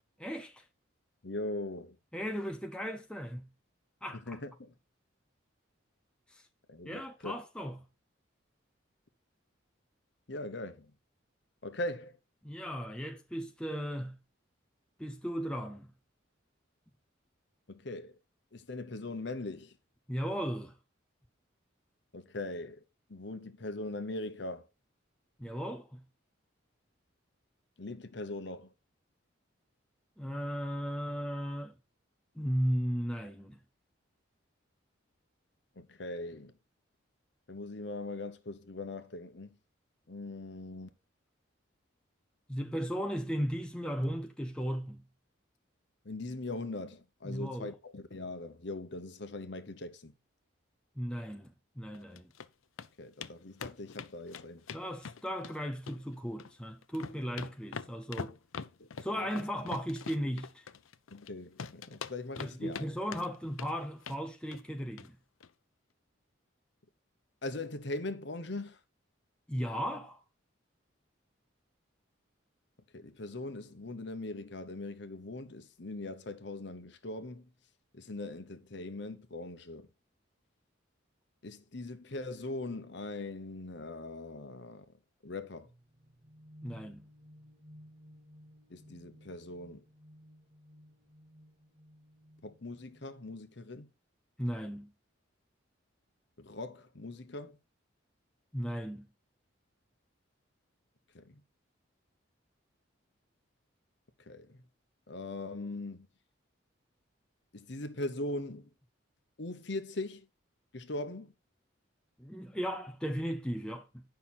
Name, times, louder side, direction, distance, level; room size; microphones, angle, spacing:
voice 1, 0.2-0.6 2.1-3.5 4.0-4.4 6.3-6.4 6.8-7.8 12.4-14.2 15.0-15.9 20.1-20.7 25.4-26.0 30.2-31.7 32.4-33.6 42.5-45.0 47.2-47.7 51.0-52.3 54.7-58.4 59.0-60.6 62.4-65.2 69.5-70.2 86.6-87.0 94.4-94.9 98.5-99.1 112.2-114.0, equal, 5° left, 0.6 m, -36 dB
voice 2, 1.2-2.0 4.3-4.7 6.7-7.3 10.3-10.9 11.6-12.2 17.7-18.1 18.5-19.8 22.1-22.8 23.1-24.7 27.8-28.7 35.8-36.5 37.5-39.6 40.1-40.9 46.0-50.1 52.1-52.2 53.0-54.6 58.8-59.3 61.1-62.9 67.4-68.8 72.9-77.5 77.9-79.9 81.4-84.8 85.2-85.7 88.7-89.8 92.4-93.9 96.4-97.6 101.1-101.4 104.3-104.6 105.1-106.1 107.5-108.7 109.4-110.3 110.7-111.3, left 2 dB, 60° left, 0.9 m, -40 dB
sound 1, 51.9-52.5 52.8-52.9 53.2-53.3 53.6-55.6 55.9-56.5 56.8-61.3 61.6-62.9 63.1-63.7 64.0-64.2 64.5-64.7 65.0-65.1 65.4-65.5, left 6 dB, 90° left, 0.6 m, -43 dB
sound 2, 85.6-93.4, equal, 30° right, 1.4 m, -57 dB
9.2 x 5.8 x 4.2 m
head